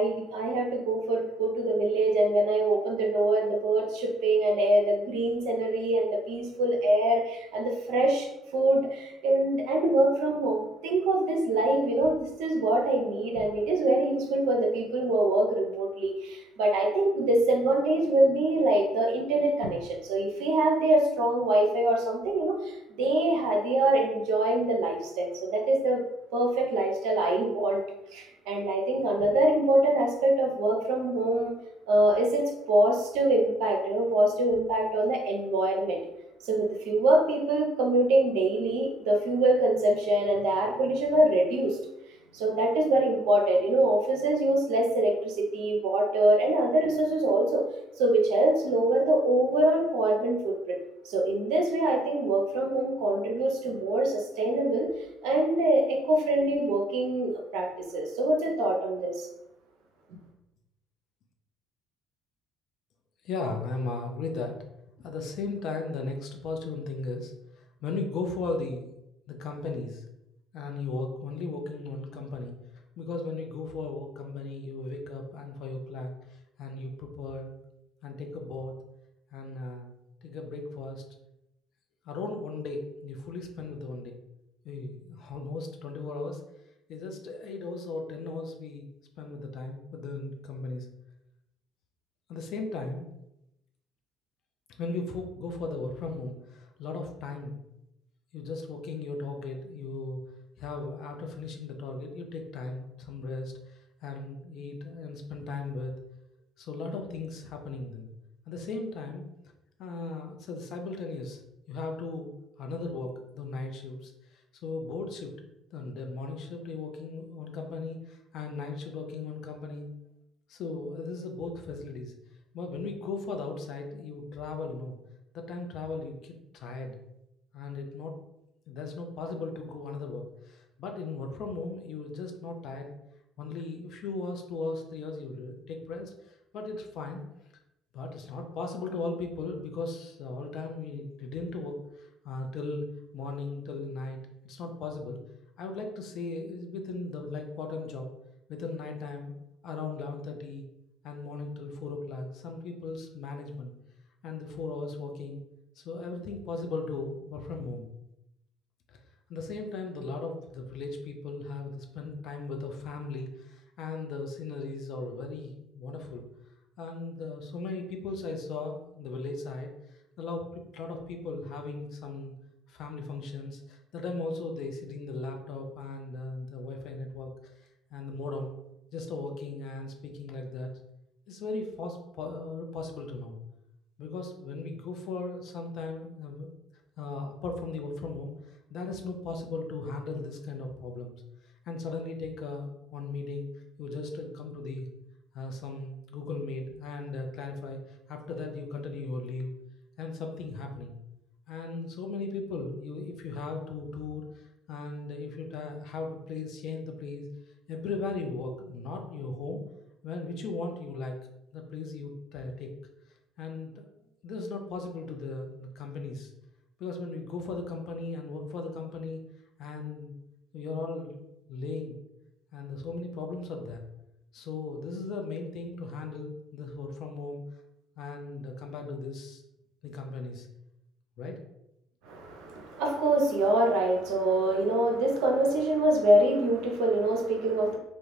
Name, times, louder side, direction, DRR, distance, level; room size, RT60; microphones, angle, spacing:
voice 1, 0.0-8.3 8.5-26.0 26.3-27.8 28.1-31.5 31.9-36.0 36.4-41.8 42.3-47.7 48.0-50.8 51.0-54.9 55.2-59.3 232.0-237.8, right 1 dB, 70° right, 2 dB, 0.5 m, -25 dB
voice 2, 63.2-64.6 65.0-67.3 67.8-68.9 69.3-70.0 70.5-72.5 73.0-77.5 78.0-78.7 79.3-79.9 80.2-81.0 82.0-84.2 84.6-86.4 86.9-88.9 89.2-90.9 92.3-93.1 94.8-97.6 98.3-100.2 100.6-105.9 106.6-108.1 108.5-109.2 109.8-111.4 111.7-112.3 112.6-115.3 115.7-119.9 120.5-122.1 122.5-125.0 125.3-127.0 127.5-128.1 128.7-132.9 133.4-137.2 137.9-142.9 143.1-144.2 144.4-145.2 145.6-148.1 148.5-149.3 149.6-150.6 151.0-153.7 154.2-155.4 155.8-157.9 159.3-166.2 166.8-169.7 170.2-172.3 172.7-177.3 177.9-178.5 178.9-180.7 181.3-183.4 184.0-186.5 187.0-191.2 191.7-193.5 193.8-194.9 195.3-199.5 200.0-201.0 201.5-204.2 204.7-207.3 207.7-209.6 210.0-211.2 211.5-212.7 213.4-213.9 214.2-216.3 216.8-219.2 219.6-220.1 220.5-222.0 222.5-223.8 224.3-227.4 228.0-229.4 229.8-230.5 231.2-231.4, left 3 dB, 60° left, 3 dB, 0.4 m, -37 dB
2.3 x 2.1 x 3.1 m, 0.86 s
hypercardioid pair, 55°, 0 cm